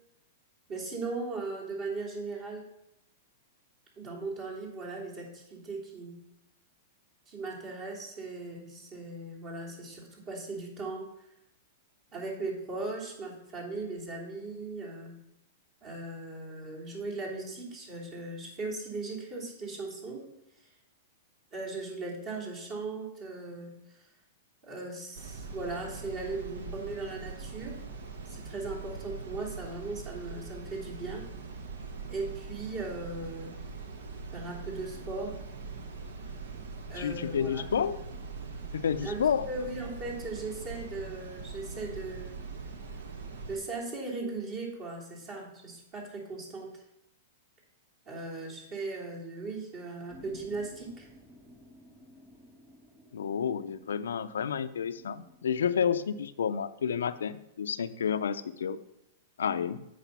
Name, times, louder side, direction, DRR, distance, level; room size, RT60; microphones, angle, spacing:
voice 1, 0.7-2.7 4.0-6.2 7.3-11.1 12.1-15.2 15.8-20.3 21.5-24.0 24.6-27.8 28.3-31.3 32.1-33.6 34.3-35.4 36.9-37.6 39.0-39.2 39.5-42.4 43.5-46.7 48.1-51.1, right 3 dB, 40° right, -3 dB, 3.1 m, -38 dB
sound 1, 25.1-43.6, right 4 dB, 80° right, 1.0 m, -42 dB
voice 2, 37.0-38.0 38.7-39.5 53.1-58.8 59.4-59.8, left 7 dB, 90° left, 13 dB, 0.4 m, -30 dB
sound 2, 50.1-56.6, equal, 5° right, 1.8 m, -56 dB
8.2 x 4.9 x 5.8 m, 0.83 s
hypercardioid pair, 130°, 0 cm